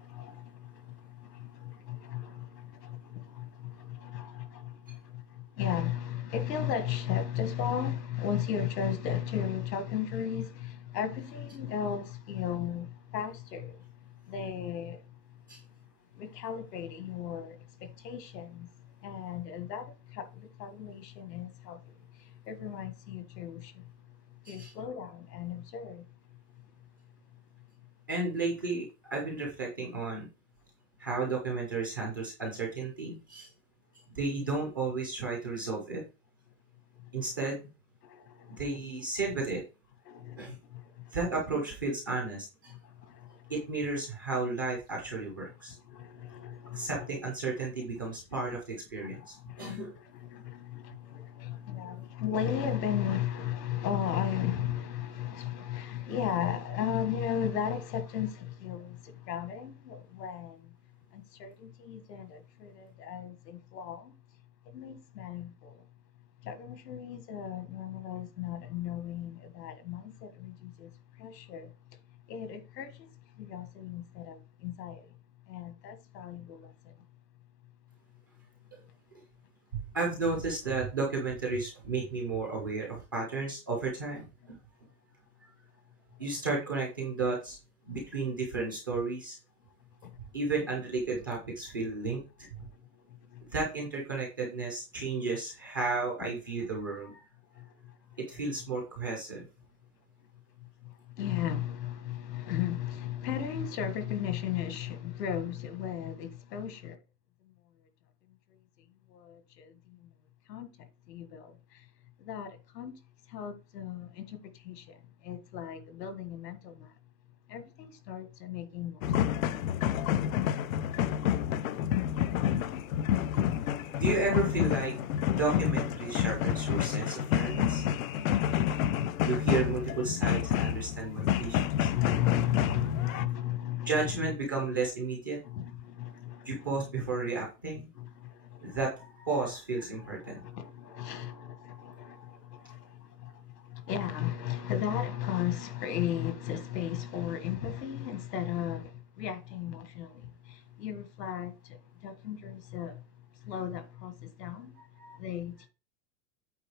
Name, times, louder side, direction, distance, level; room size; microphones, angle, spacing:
voice 1, 0.0-15.7 16.1-26.6 36.9-37.1 38.0-38.8 40.1-41.1 42.7-43.5 45.7-47.2 49.0-60.7 61.1-64.1 64.6-65.9 66.4-72.0 72.3-75.1 75.5-77.0 90.0-90.2 92.6-93.5 96.2-96.3 97.5-98.2 100.6-107.0 109.1-110.1 110.5-111.9 112.2-113.0 113.3-116.9 117.5-119.3 131.9-134.6 135.4-137.1 137.9-138.8 140.0-154.8 155.1-155.7, left 9 dB, 80° left, 1.6 m, -36 dB
voice 2, 28.1-28.9 29.1-30.3 31.0-33.5 34.2-36.0 37.1-37.7 38.5-39.6 40.4-40.6 41.1-42.7 43.5-45.8 46.7-49.9 79.7-84.6 86.2-87.6 87.9-89.4 90.3-92.2 92.5-92.6 93.5-97.2 98.2-99.4 123.9-125.0 125.3-127.8 129.2-131.9 133.9-135.4 136.5-137.9 138.6-140.4 154.8-155.1, right 3 dB, 15° right, 0.4 m, -33 dB
sound 1, 119.0-133.2, left 10 dB, 55° left, 0.6 m, -29 dB
8.3 x 3.8 x 4.6 m
supercardioid pair, 175°, 49 cm